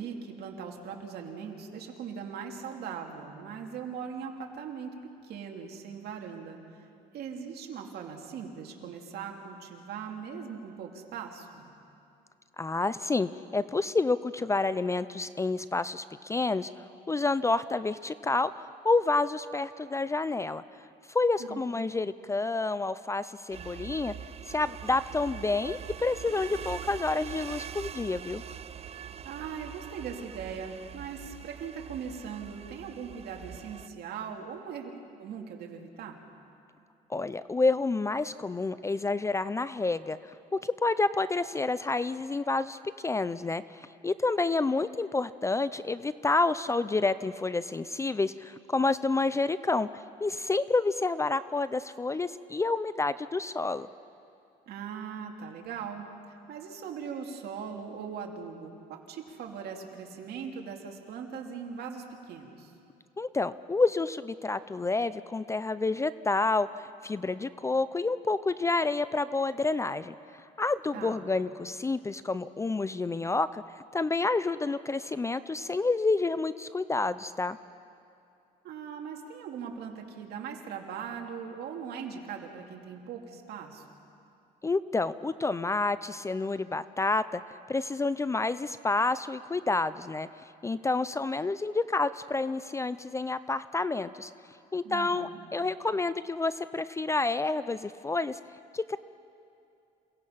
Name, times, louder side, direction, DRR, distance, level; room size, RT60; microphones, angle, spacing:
voice 1, 0.0-5.0 5.2-6.6 7.1-11.7 21.4-21.6 29.2-34.9 35.2-36.2 54.7-56.0 56.5-62.7 70.9-71.3 78.6-83.8 94.8-95.4, right 6 dB, 70° right, 2 dB, 2.5 m, -40 dB
voice 2, 12.6-16.7 17.1-20.6 21.1-24.1 24.5-28.4 37.1-40.2 40.5-43.6 44.0-49.9 50.2-53.9 63.2-66.7 67.0-70.1 70.6-73.6 73.9-77.6 84.6-87.4 87.7-90.3 90.6-94.3 94.7-98.4 98.7-99.0, left 3 dB, 15° left, 15 dB, 0.4 m, -29 dB
sound 1, 23.5-33.9, right 8 dB, 35° right, 0.6 m, -43 dB
28.5 x 17.5 x 5.8 m, 2.5 s
cardioid pair, 110°, 17 cm